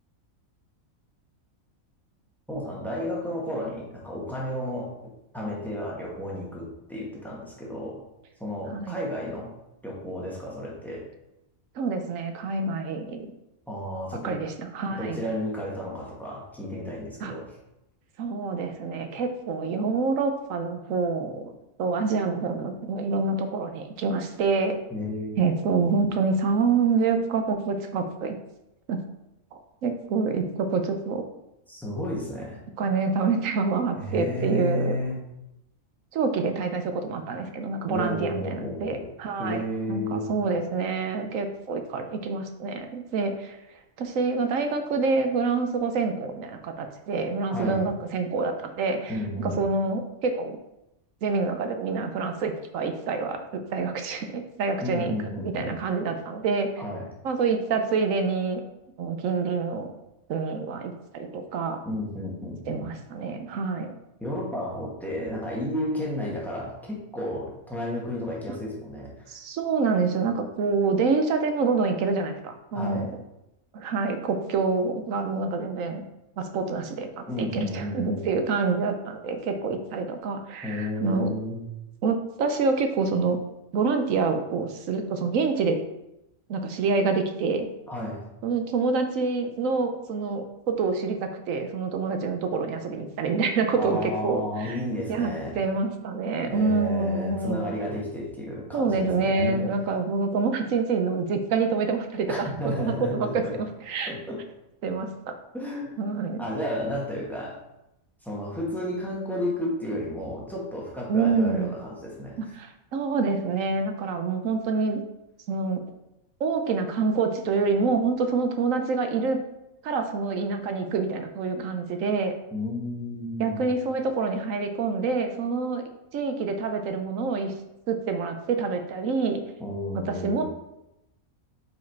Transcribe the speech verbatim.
ともさん、大学の頃になんかお金を貯めては旅行に行くって言ってたんですけど、そのはい。海外の旅行ですか、それって。そうですね。海外ああ、ちばょっとっかりでした。はい。どちらに行かれたのかとか聞いてみたいんですけど。あ、そうですね。結構ヨーロッパの方とアジアの方のいろんなところに行きまして、ええ、えっと、本当にさんじゅっカ国近く行っ結構一とこちょっとすごいですね。お金貯めては回ってっていう、え長期で滞在することもあったんですけど、なんかボランティアみたいなので、えはい。なんかそうええですね。結構行か、行きましたね。で、私が大学でフランス語専攻みたいな形で、フランス文はい。学専攻だったんで、うんなんかそうん。の、結構、ゼミの中でもみんなフランスは一回は大学中に、大学中に行うんくみたいなうんうん。感じだったので、はい。まあそういったついでに、近隣の国は行ったりとかうんうんうんしてうん。ましたね。はい。ヨーロッパの方って、なんか イーユー 圏内だから結構隣の国とか行きやすいですもんね。そうなんですよ。なんかこう、電車でもどんどん行けるじゃないですか。あの、はい。はい、国境がもうなんか全然パスポートなしでパッうんうて行けるんっていう感じだったんで、結構行ったりとか、あの、うんうん。へ私は結構その、ボランティアをすると、その現地でなんか知り合いができて、ーはい。その友達のそのことを知りたくて、その友達のところに遊びに行ったりみたいなことを結構ああ、いいですやっね。てましたね。うえー、つながん。りができてっていう感そうですじですね。ね。なんかその友達ん家の実家に泊めてもらったりとか、そんなことばっかりしてま、してました。はい。あ、じゃあ、なんというか、その、普通に観光で行くっていうよりも、ちょっと深うく味わえるようん。な感じですね。そうですね。だからもう本当に、その、大きな観光地というよりも、本当その友達がいるからその田舎に行くみたいな、そういう感じで、うーん。逆にそういうところに入り込んで、その地域で食べてるものを一緒作ってもらって食べたり、お私もー。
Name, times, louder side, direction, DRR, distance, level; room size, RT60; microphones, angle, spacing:
voice 1, 2.5-4.9 5.3-8.0 8.4-9.5 9.8-11.0 13.7-14.4 14.9-17.4 24.9-25.4 31.7-32.6 34.0-35.2 37.9-39.0 39.4-40.3 47.5-47.9 49.1-49.6 54.8-55.7 56.8-57.0 61.8-62.9 64.2-69.3 72.7-73.1 77.3-78.3 80.6-81.6 87.9-88.3 93.8-95.6 96.5-99.6 102.3-103.5 104.0-104.4 105.5-106.0 106.4-107.6 108.2-112.4 122.5-123.7 129.6-130.4, left 1 dB, ahead, -4 dB, 1.5 m, -32 dB
voice 2, 11.8-13.2 14.2-15.2 17.2-17.3 18.2-21.5 21.8-24.8 25.4-28.4 28.9-29.0 29.5-31.2 32.8-35.0 36.1-43.6 44.0-50.6 51.2-55.1 55.5-56.7 57.2-58.6 59.0-59.9 60.3-61.8 62.7-63.9 68.5-68.6 69.3-73.1 73.7-76.0 76.4-81.3 82.0-83.4 83.7-85.8 86.5-87.7 88.4-94.8 95.1-97.8 98.7-104.1 104.8-105.3 106.0-106.4 111.1-111.7 112.4-115.0 115.5-115.8 116.4-119.4 119.8-122.3 123.4-127.5 127.9-129.4 129.9-130.4, right 4 dB, 70° right, 6 dB, 1.1 m, -27 dB
5.1 x 4.8 x 4.6 m, 0.88 s
omnidirectional pair, 1.5 m